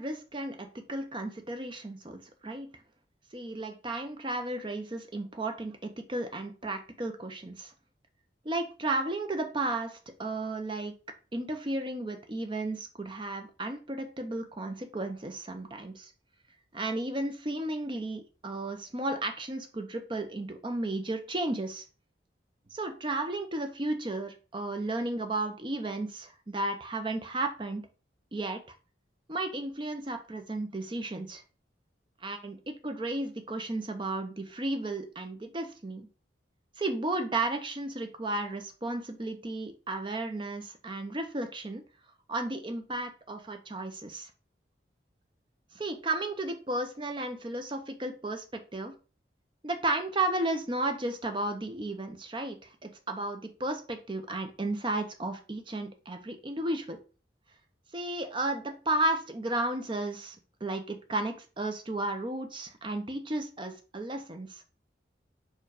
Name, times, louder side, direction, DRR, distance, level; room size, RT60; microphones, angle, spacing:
voice 1, 0.0-2.7 3.3-7.7 8.4-10.9 11.3-16.1 16.7-21.8 22.7-27.8 28.3-28.6 29.3-31.4 32.2-36.1 36.8-41.8 42.3-44.3 45.7-48.9 49.6-57.0 57.9-60.4 60.6-64.6, right 2 dB, 25° right, 5 dB, 0.6 m, -33 dB
4.6 x 2.4 x 4.8 m, 0.35 s
head